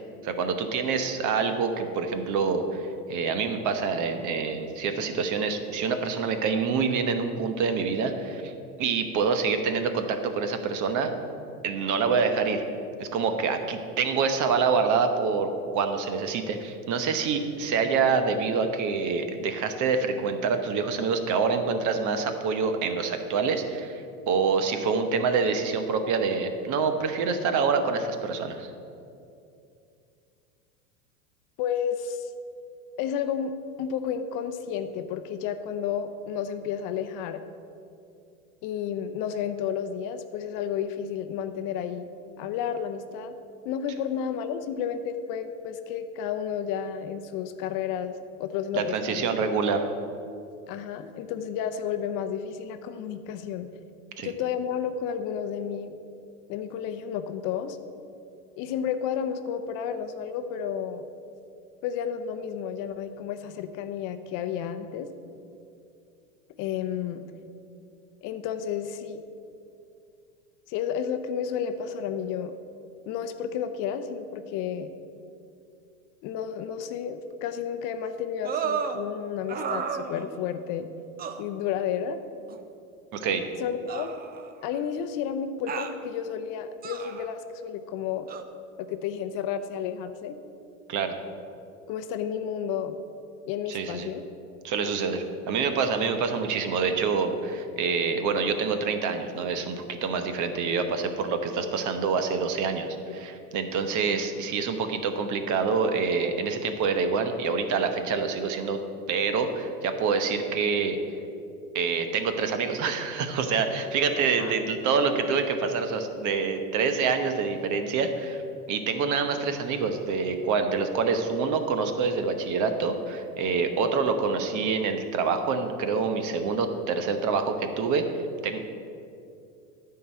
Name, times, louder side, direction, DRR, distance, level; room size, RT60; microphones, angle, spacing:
voice 1, 0.2-8.5 8.8-11.1 11.6-12.6 13.0-28.7 48.7-49.9 54.2-54.3 83.1-83.5 90.9-91.1 93.7-94.1 94.6-108.8 109.1-111.0 111.7-118.4 118.7-128.0 128.4-128.6, right 5 dB, 45° right, 7 dB, 1.0 m, -26 dB
voice 2, 31.6-32.3 33.0-37.4 38.6-42.1 42.4-43.4 43.6-49.3 50.7-53.7 54.2-56.0 56.5-57.8 58.6-61.0 61.8-65.1 66.6-67.2 68.2-69.2 70.7-72.5 73.1-74.9 76.2-80.9 81.4-82.2 83.6-84.1 84.6-88.3 88.8-90.4 91.9-93.0 93.5-94.2 103.1-103.2 114.4-114.7, left 8 dB, 45° left, 9 dB, 0.7 m, -31 dB
sound 1, 78.4-79.0 79.5-80.5 81.2-81.4 82.5-82.6 83.9-84.8 85.7-86.0 86.8-87.3 88.3-88.4, right 6 dB, 20° right, 0.5 m, -32 dB
9.8 x 4.7 x 7.6 m, 2.6 s
hypercardioid pair, 105°, 44 cm